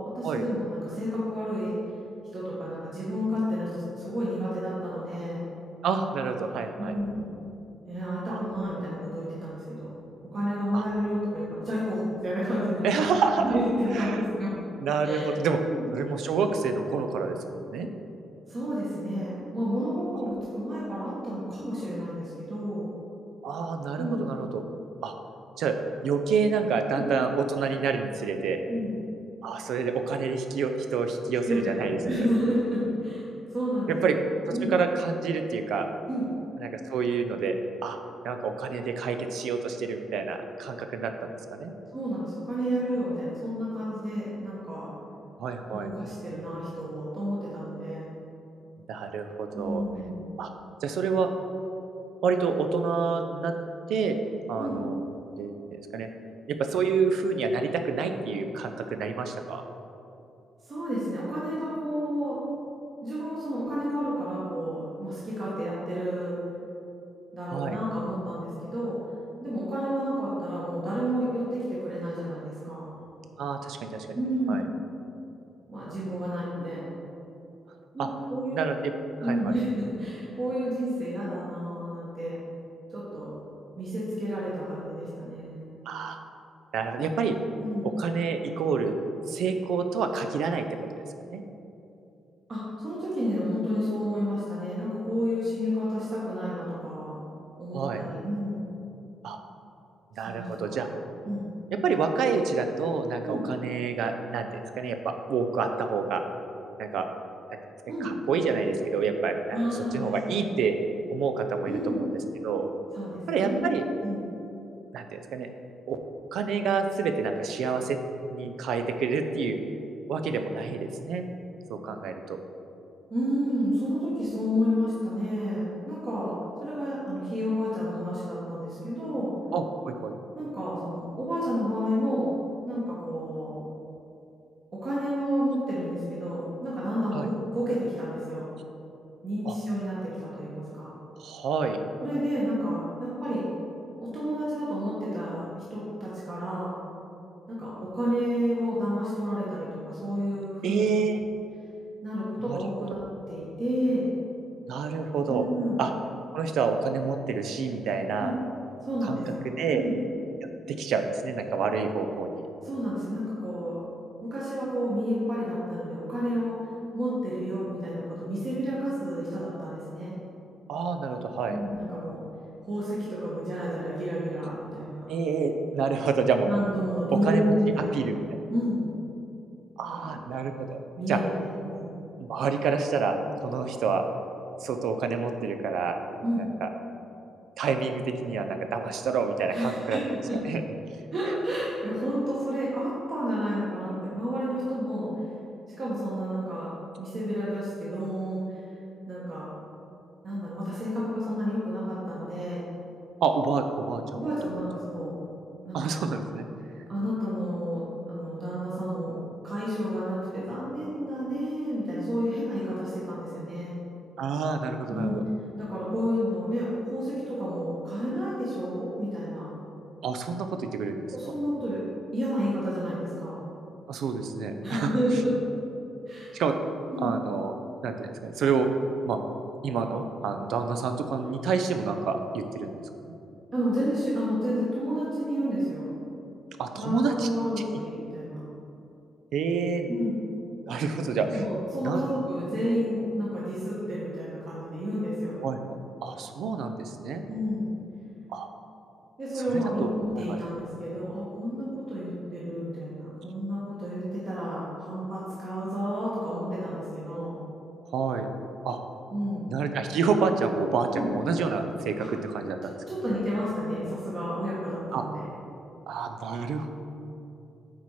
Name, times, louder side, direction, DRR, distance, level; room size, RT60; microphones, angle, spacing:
voice 1, 0.1-1.8 2.3-5.4 6.8-7.3 7.9-9.9 10.3-12.9 13.4-14.5 15.0-15.3 15.6-15.9 18.5-22.9 24.0-24.3 26.9-27.1 28.7-29.0 31.5-34.0 34.5-34.7 36.1-36.3 41.9-44.9 45.7-48.1 49.5-50.2 54.6-54.8 60.6-62.4 63.0-66.4 67.3-69.0 69.4-72.9 74.1-74.6 75.7-76.8 77.9-78.6 79.2-82.4 82.9-83.4 83.8-85.6 87.6-87.9 92.5-97.2 97.6-98.6 100.1-100.8 101.3-101.5 103.2-103.5 107.9-108.1 109.5-110.4 111.6-112.0 112.9-114.2 123.1-126.3 126.6-129.3 130.3-132.3 132.6-133.5 134.7-138.5 139.2-140.9 142.0-143.5 144.0-146.7 147.5-150.9 152.0-153.0 153.3-154.1 155.3-155.8 158.2-158.3 158.8-160.0 162.6-163.8 164.2-166.7 166.9-170.2 171.5-172.2 172.6-175.0 176.4-178.0 178.5-178.9 179.8-180.2 181.0-181.9 186.2-186.5 189.5-190.4 191.1-195.1 195.8-196.7 197.0-198.4 199.1-199.5 200.2-202.6 204.1-205.2 205.6-205.9 206.9-209.2 209.4-213.7 214.9-215.2 215.6-219.5 221.1-221.8 222.1-223.4 224.6-225.3 226.1-226.4 226.9-227.2 233.5-235.9 236.7-238.4 239.9-240.2 241.3-245.4 247.2-247.7 249.2-257.3 259.1-259.5 260.9-261.1 262.0-262.1 262.9-265.2, equal, 35° right, -7 dB, 1.1 m, -30 dB
voice 2, 5.8-6.9 8.3-8.4 10.7-10.8 12.8-13.6 13.9-14.2 14.8-15.6 15.9-17.9 23.4-24.6 25.0-25.1 25.6-25.8 26.0-28.6 29.4-32.0 33.9-34.2 34.5-35.9 36.6-37.6 37.8-38.0 38.2-41.7 45.4-45.9 48.9-49.8 50.4-50.5 50.8-51.3 52.2-53.5 53.9-54.2 54.5-54.9 55.4-56.1 56.5-59.6 67.5-67.8 73.4-74.1 74.5-74.6 78.0-78.1 78.5-78.9 79.2-79.5 85.9-86.2 86.7-87.4 88.0-89.0 89.3-90.7 91.3-91.4 97.7-98.0 99.2-99.4 100.2-100.9 101.7-106.2 106.8-107.1 107.5-107.6 108.0-109.6 109.9-110.8 111.1-112.1 112.4-112.7 113.3-113.8 114.9-115.5 115.9-116.0 116.3-118.0 118.3-119.6 120.1-121.3 121.7-122.4 129.5-130.1 137.1-137.3 139.5-139.6 141.2-141.8 150.6-151.2 152.5-152.6 154.7-155.4 155.8-155.9 156.3-158.3 159.0-159.2 159.6-159.8 160.4-162.4 170.7-171.6 175.1-176.5 177.1-177.5 177.9-178.2 179.8-180.8 181.1-181.2 182.2-183.2 183.4-184.0 184.6-186.0 186.4-186.7 187.6-190.0 190.5-190.6 203.2-204.3 205.7-206.5 214.2-215.2 220.0-221.0 221.2-221.3 223.9-225.0 226.3-226.6 227.0-227.5 227.8-228.7 229.0-229.2 229.6-232.7 233.0-233.1 236.6-237.3 237.6-237.7 239.3-239.9 240.7-241.4 241.8-242.1 245.4-245.6 246.0-247.2 248.3-248.5 249.3-249.4 249.8-250.4 257.9-258.3 258.6-258.8 259.5-262.7 264.9-265.0 265.9-266.7, right 5 dB, 80° right, 7 dB, 0.5 m, -28 dB
8.5 x 4.2 x 4.7 m, 2.7 s
cardioid pair, 175°, 0 cm